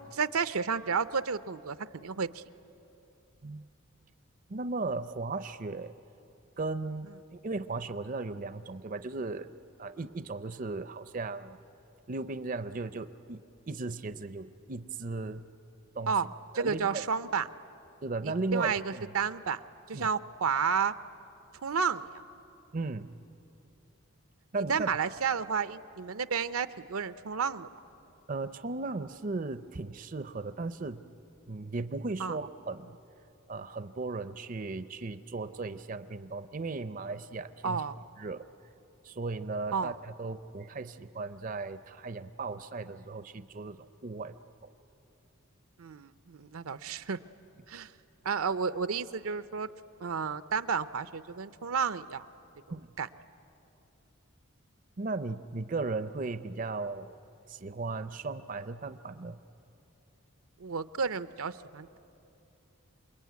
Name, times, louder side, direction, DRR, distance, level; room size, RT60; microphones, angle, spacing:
voice 1, 0.1-2.4 16.1-16.3 16.5-17.5 18.2-19.6 19.9-20.9 21.6-22.2 24.5-27.7 32.2-32.4 37.6-37.9 39.7-40.0 45.8-47.2 47.7-47.9 48.2-49.7 50.0-52.2 53.0-53.1 60.6-62.0, right 6 dB, 80° right, 13 dB, 0.6 m, -31 dB
voice 2, 4.5-5.9 6.6-9.5 9.8-11.6 12.1-13.4 13.7-15.5 16.0-16.2 16.5-17.0 18.0-19.1 19.9-20.1 22.7-23.1 24.5-24.9 28.3-31.0 31.5-33.0 33.5-37.8 38.2-38.4 39.0-44.4 52.7-52.9 55.0-57.2 57.5-59.4, right 3 dB, 35° right, 12 dB, 0.5 m, -36 dB
28.0 x 22.0 x 9.4 m, 2.8 s
head